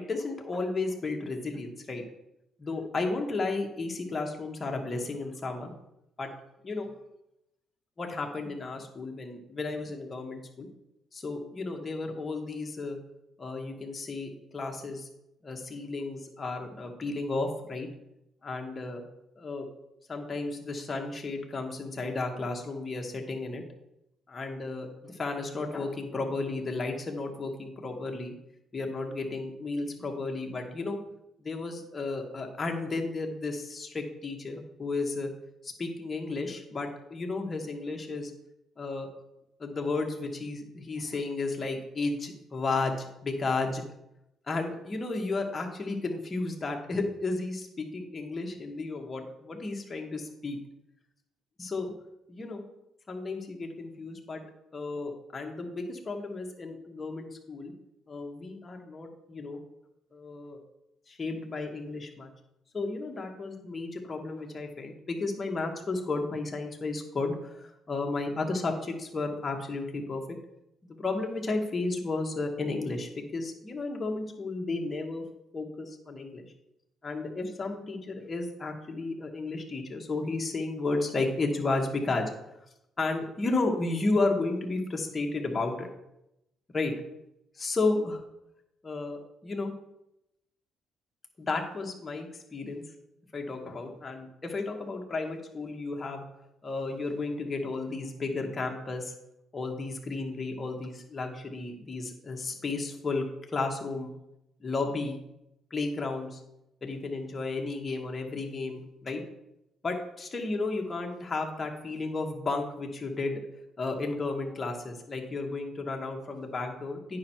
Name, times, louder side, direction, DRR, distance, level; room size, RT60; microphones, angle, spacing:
voice 1, 0.1-2.0 2.6-5.7 6.2-6.3 6.6-6.9 8.0-10.7 11.1-13.0 13.4-15.1 15.4-17.9 18.4-19.0 19.4-19.7 20.1-23.6 24.3-28.3 28.7-31.0 31.4-35.3 35.6-38.3 38.8-39.1 39.6-43.8 44.5-50.6 51.6-51.9 52.3-52.6 53.1-54.4 54.7-57.7 58.1-59.6 60.1-60.6 61.1-62.3 62.7-70.4 71.0-75.2 75.5-76.4 77.0-82.3 83.0-85.9 86.7-86.9 87.6-88.2 88.8-89.7 91.4-92.8 93.3-96.2 96.6-99.1 99.5-103.2 103.5-104.1 104.6-105.2 105.7-106.4 106.8-109.2 109.8-113.4 113.8-117.2, left 3 dB, 30° left, 2 dB, 1.6 m, -33 dB
9.4 x 5.6 x 4.6 m, 0.86 s
cardioid pair, 90°, 0 cm